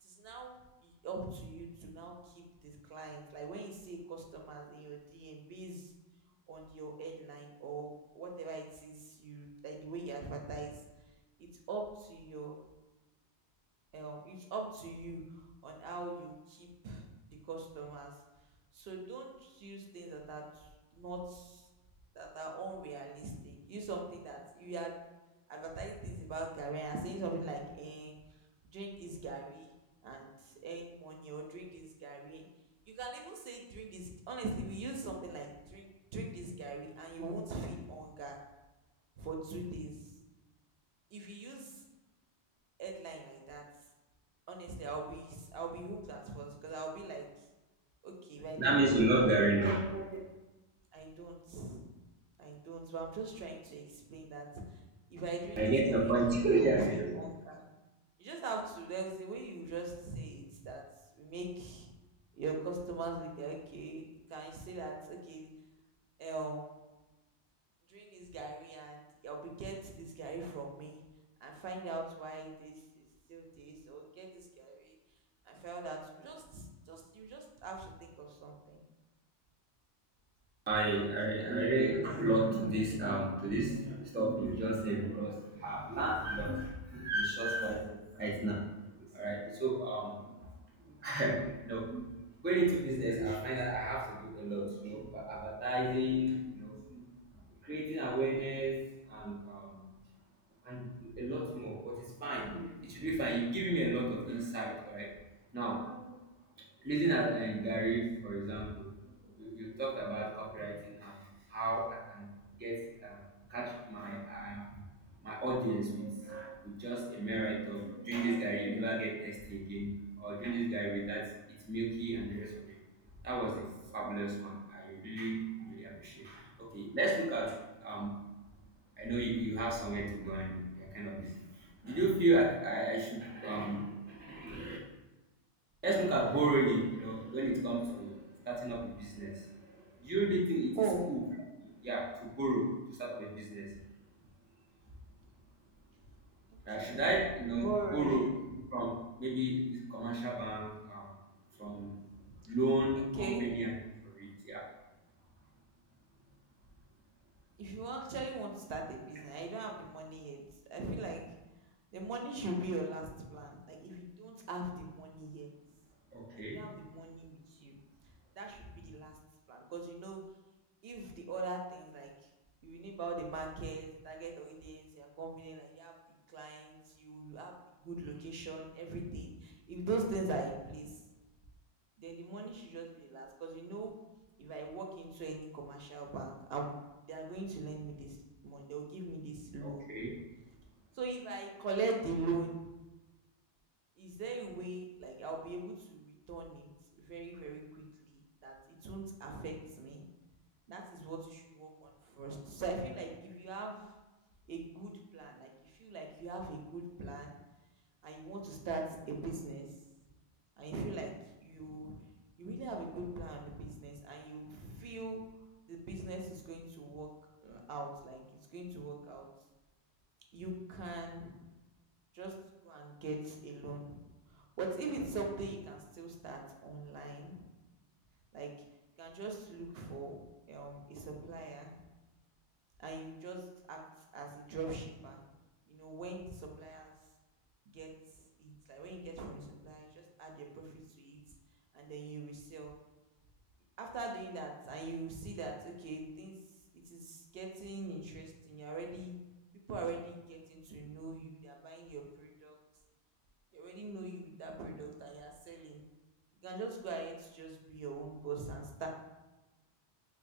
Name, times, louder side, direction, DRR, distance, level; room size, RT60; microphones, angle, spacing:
voice 1, 0.0-5.9 6.5-10.8 11.4-12.6 13.9-17.1 17.4-18.1 18.7-21.7 22.1-25.0 25.5-28.2 28.7-29.7 30.0-32.5 32.9-38.4 39.2-40.1 41.1-41.8 42.8-43.6 44.5-47.3 48.0-49.3 50.9-51.8 52.4-54.6 55.1-57.6 58.2-60.8 61.2-61.9 62.4-64.0 64.3-65.5 66.2-66.8 67.9-71.0 71.4-75.0 75.5-78.8 81.4-81.6 126.3-126.4 140.8-141.1 146.8-147.0 147.6-148.3 152.2-152.4 153.1-153.5 157.6-160.4 160.7-161.2 161.9-165.5 166.3-167.7 168.4-169.1 169.5-170.2 170.8-172.1 172.6-176.0 176.3-177.6 177.8-180.9 182.0-183.9 184.4-186.8 187.1-188.2 188.4-189.9 190.9-192.7 194.0-196.7 196.9-200.0 200.7-203.9 204.5-207.3 208.0-209.7 210.6-211.1 211.4-211.9 212.4-215.2 215.7-217.1 217.4-218.2 218.5-219.3 220.3-221.4 222.1-222.3 222.6-224.0 224.6-227.5 228.3-228.5 229.0-231.8 232.8-233.8 234.1-235.2 235.7-236.9 237.7-237.9 238.4-241.2 241.7-242.7 243.8-246.4 246.7-249.2 249.7-252.6 253.5-255.8 256.4-258.9, right 3 dB, 65° right, 2 dB, 0.8 m, -42 dB
voice 2, 48.6-50.2 55.6-57.2 80.7-88.7 89.0-90.5 90.8-92.1 92.4-97.1 97.6-99.8 100.6-105.2 105.5-106.1 106.8-112.3 112.6-113.2 113.5-114.8 115.2-122.8 123.2-128.2 129.0-134.8 135.8-140.8 141.1-141.3 141.6-143.7 146.6-148.2 148.7-151.1 151.6-152.0 152.5-153.7 154.0-154.7 166.1-166.6 189.6-190.2, right 2 dB, 15° right, -3 dB, 0.4 m, -34 dB
4.1 x 2.6 x 2.5 m, 1.1 s
omnidirectional pair, 1.2 m